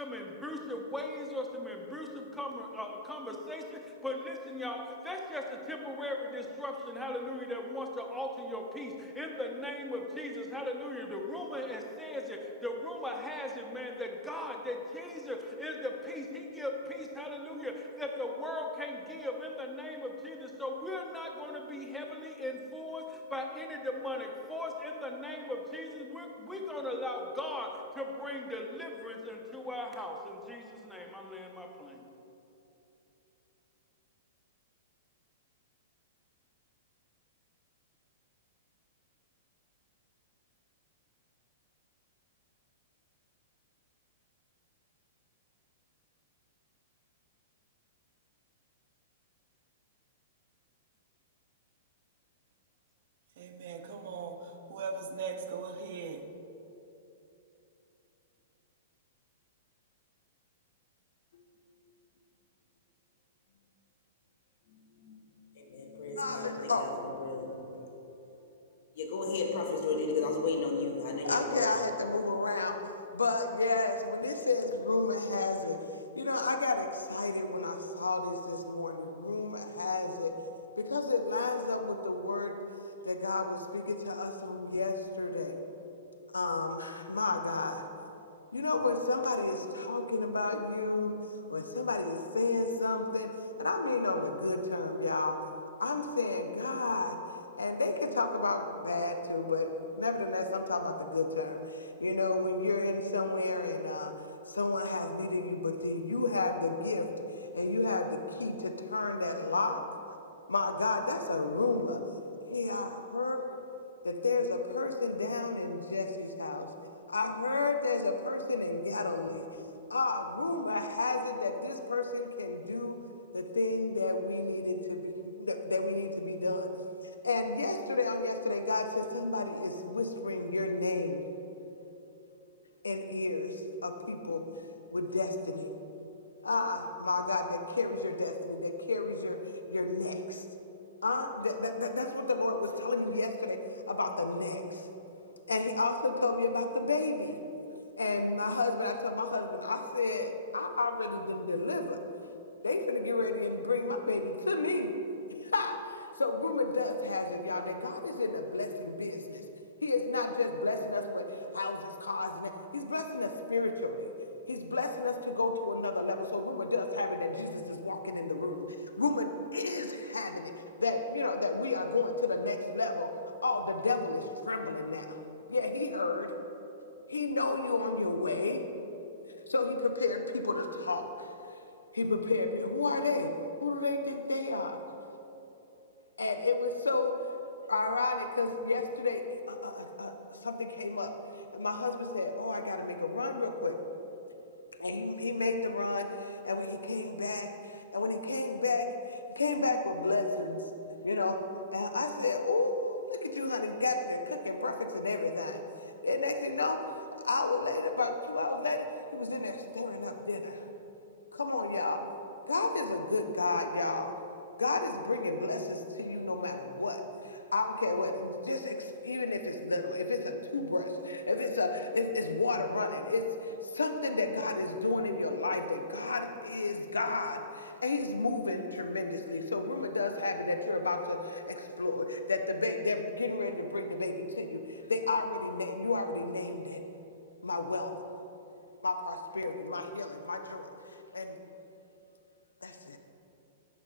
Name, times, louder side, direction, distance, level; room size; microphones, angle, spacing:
voice 1, 0.0-32.0, left 1 dB, ahead, 0.7 m, -38 dB
voice 2, 53.4-56.3, right 5 dB, 60° right, 0.5 m, -39 dB
voice 3, 65.6-67.6 69.0-71.7, left 4 dB, 65° left, 0.8 m, -34 dB
voice 4, 66.2-66.8 71.2-72.8 73.1-75.8 76.2-80.4 80.8-82.6 83.0-85.6 86.3-87.8 88.5-91.2 91.5-93.3 93.6-95.4 95.8-97.2 97.6-104.1 104.5-109.8 110.5-112.0 112.5-113.5 114.0-116.7 117.1-119.5 119.9-123.0 123.3-126.7 127.2-131.2 132.8-134.4 134.9-135.7 136.4-139.4 139.7-140.4 141.0-143.6 143.9-144.9 145.5-147.4 148.0-152.0 152.6-154.9 155.4-159.4 159.8-164.1 164.5-168.7 169.0-170.5 170.8-173.1 173.4-175.2 175.5-176.3 177.1-178.6 179.5-181.3 181.9-183.3 183.6-184.8 186.2-187.3 187.7-191.1 191.5-193.8 194.8-200.7 201.0-201.4 201.7-205.6 206.0-206.8 207.1-210.6 211.3-212.0 212.5-214.1 214.6-236.8 237.4-237.9 238.8-240.7 241.1-241.4 242.6-243.0, left 3 dB, 90° left, 0.3 m, -31 dB
10.5 x 4.8 x 2.3 m
hypercardioid pair, 110°, 0 cm